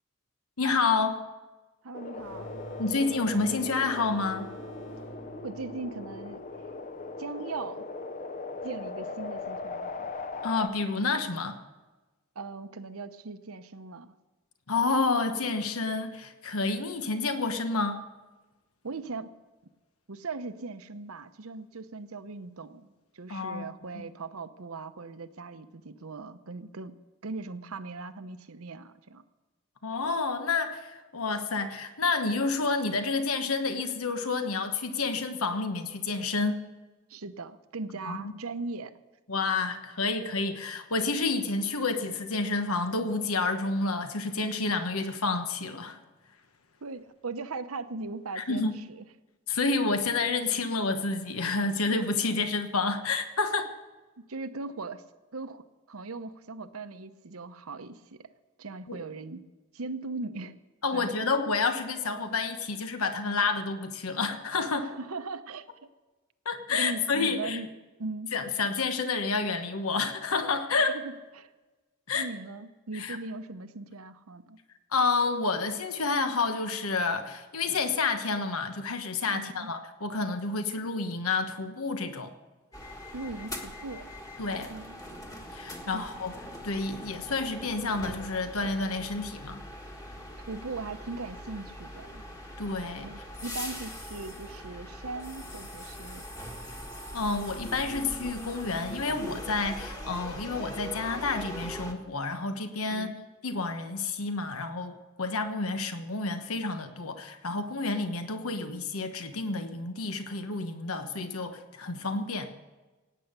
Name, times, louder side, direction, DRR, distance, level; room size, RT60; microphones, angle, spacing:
voice 1, 0.6-1.2 2.8-4.5 10.4-11.6 14.7-18.0 23.3-23.6 23.9-24.0 29.8-36.6 38.1-38.3 39.3-46.0 48.3-48.7 49.5-53.7 58.9-59.0 60.8-64.9 66.4-67.6 68.3-71.0 72.1-72.3 72.9-73.2 74.9-82.3 84.4-84.7 85.5-86.3 86.6-89.6 92.6-93.1 97.1-103.1 103.4-112.5, left 4 dB, 90° left, 8 dB, 1.2 m, -29 dB
voice 2, 1.8-2.5 5.4-6.4 7.2-7.9 8.6-10.1 12.4-14.1 18.8-19.3 20.1-26.9 27.2-29.2 37.1-38.9 46.8-49.0 54.3-55.0 55.3-55.6 55.9-58.3 58.6-59.5 59.7-60.6 60.9-61.1 64.8-65.9 66.7-67.7 68.0-68.3 70.9-71.5 72.2-74.6 79.3-79.7 83.1-84.1 84.7-85.0 85.9-86.1 90.5-92.2 93.0-96.2 102.9-103.3, right 3 dB, 85° right, 11 dB, 0.8 m, -39 dB
sound 1, 1.9-10.7, left 3 dB, 35° left, 0.6 m, -39 dB
sound 2, 2.1-7.6, right 1 dB, 65° left, 6.8 m, -48 dB
sound 3, 82.7-101.9, left 1 dB, 15° left, 1.6 m, -41 dB
17.5 x 9.3 x 6.8 m, 1.2 s
head